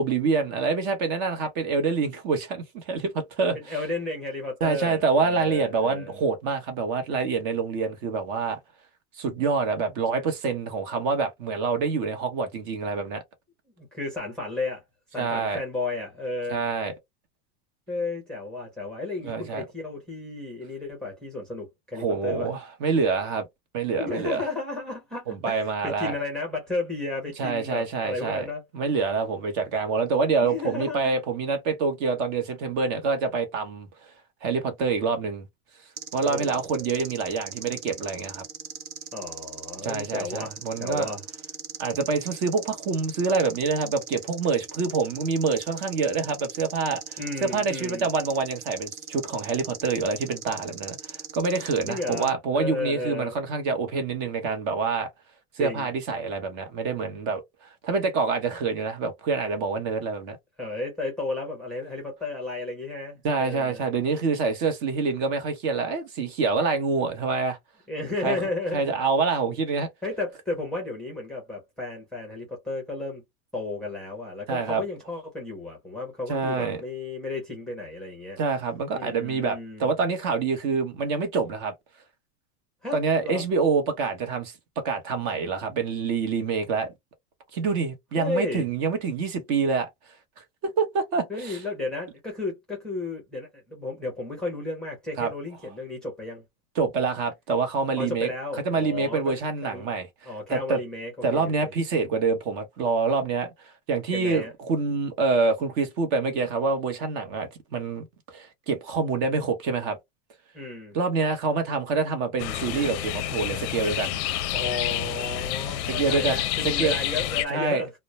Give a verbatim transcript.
Oblivion อะไรไม่ใช่เป็นนั่นนะครับเป็น Elden Ring เวอร์ชัน Harry Potter เป็น Elden Ring Harry Potter ใช่ใช่แต่ว่ารายละเอียดแบบว่าโหดมากครับแบบว่ารายละเอียดในโรงเรียนคือแบบว่าสุดยอดอะแบบร้อยเปอร์เซ็นต์ของคำว่าแบบเหมือนเราได้อยู่ในฮอกวอตส์จริงๆอะไรแบบนี้คือสารฝันเลยอะสารฝันแฟนบอยอะเออใช่เฮ้ยแจ๋วว่ะแจ๋วว่ะอะไรอีกคุณไปเที่ยวที่อันนี้ได้ป่ะที่สวนสนุกแฮร์รี่พอตเตอร์ป่ะไม่เหลือครับไม่เหลือไม่เหลือผมไปมาแล้วไปกินอะไรนะบัตเตอร์เบียร์ไปกินใช่ใช่ใช่ใช่ไม่เหลือแล้วผมไปจัดการหมดแล้วแต่ว่าเดี๋ยวผมมีไปผมมีนัดไปโตเกียวตอนเดือนเซปเทมเบอร์เนี่ยก็จะไปตำแฮร์รี่พอตเตอร์อีกรอบนึงเพราะรอบที่แล้วคนเยอะยังมีหลายอย่างที่ไม่ได้เก็บอะไรเงี้ยครับอ๋อใช่ใช่ใช่มันก็อาจจะไปซื้อพวกผ้าคลุมซื้ออะไรแบบนี้นะครับแบบเก็บพวกเมิร์ชคือผมมีเมิร์ชค่อนข้างเยอะนะครับแบบเสื้อผ้าเสื้อผ้าในชีวิตประจำวันบางวันยังใส่เป็นชุดของแฮร์รี่พอตเตอร์อยู่อะไรที่เป็นตาแบบนั้นก็ไม่ได้เขินนะผมว่าผมว่ายุคนี้คือมันค่อนข้างจะโอเพนนิดนึงในการแบบว่าเสื้อผ้าที่ใส่อะไรแบบนี้ไม่ได้เหมือนแบบถ้าเป็นแต่ก่อนอาจจะเขินอยู่นะแบบเพื่อนอาจจะบอกว่าเนิร์ดอะไรแบบนั้นเออโตแล้วแบบอะไรแฮร์รี่พอตเตอร์อะไรอะไรอย่างงี้ฮะใช่ใช่ใช่เดี๋ยวนี้คือใส่เสื้อสลิธีรินก็ไม่ค่อยเครียดแล้วสีเขียวก็ลายงูทำไมอะใครใครจะเอาวะล่ะผมคิดอย่างนี้เฮ้ยแต่แต่ผมว่าเดี๋ยวนี้เหมือนกับแบบแฟนแฟนแฮร์รี่พอตเตอร์ก็เริ่มโตกันแล้วอ่ะแล้วก็เขาก็ยังชอบกันอยู่อ่ะผมว่าเขาไม่ไม่ได้ทิ้งไปไหนอะไรอย่างเงี้ยใช่ครับมันก็อาจจะมีแบบแต่ว่าตอนนี้ข่าวดีคือมันยังไม่จบนะครับตอนนี้ เอช บี โอ ประกาศจะทำประกาศทำใหม่แล้วครับเป็นรีรีเมคแล้วคิดดูดิยังไม่ถึงยังไม่ถึงยี่สิบปีเลยอ่ะเฮ้ยแล้วเดี๋ยวนะก็คือก็คือเดี๋ยวผมเดี๋ยวผมไม่ค่อยรู้เรื่องมากเจ เค โรลลิงเขียนเรื่องนี้จบไปยังจบไปแล้วครับแต่ว่าเขามารีเมคเขาจะมารีเมคเป็นเวอร์ชันหนังใหม่แต่แต่รอบนี้พิเศษกว่าเดิมผมรอรอบนี้อย่างที่คุณเอ่อคุณคริสพูดไปเมื่อกี้ครับว่าเวอร์ชันหนังอ่ะมันเก็บข้อมูลได้ไม่ครบใช่ไหมครับรอบนี้เขามาทำเขาจะทำมาเป็นซีรีส์แบบเกมออฟโทนเลยสเกลเดียวกันสเกลเดียวกันสเกลใช่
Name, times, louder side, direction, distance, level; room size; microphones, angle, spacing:
voice 1, 0.0-3.8 4.6-8.6 9.2-13.2 15.2-15.6 16.5-16.9 19.2-19.6 22.0-23.4 23.7-24.4 25.3-26.2 27.4-28.5 28.7-33.9 34.4-35.5 36.1-38.4 39.8-41.1 41.8-55.1 55.5-57.4 57.8-60.4 63.2-67.6 68.2-68.4 68.7-69.9 74.5-74.8 76.3-76.8 78.4-81.7 82.9-84.5 84.8-86.9 87.5-89.9 90.4-91.6 95.2-95.3 96.8-98.3 98.6-100.8 101.2-110.0 110.9-114.1 115.9-116.4 116.6-117.0 117.5-117.8, right 4 dB, 45° right, 0.8 m, -26 dB
voice 2, 3.5-6.2 13.8-14.8 15.1-16.6 17.9-22.5 24.0-28.6 30.4-31.1 36.2-37.0 39.1-41.2 47.2-48.1 51.9-53.4 55.6-55.9 60.6-63.8 67.9-68.8 70.0-73.2 73.5-78.4 78.9-79.9 82.8-83.5 88.2-88.7 91.3-96.4 98.0-99.9 100.2-101.7 104.1-104.5 110.5-111.0 114.5-117.9, left 3 dB, ahead, 0.6 m, -33 dB
sound 1, 36.0-52.3, right 7 dB, 70° right, 1.0 m, -40 dB
sound 2, 112.4-117.4, left 12 dB, 55° left, 0.5 m, -29 dB
2.1 x 2.1 x 2.8 m
supercardioid pair, 155°, 43 cm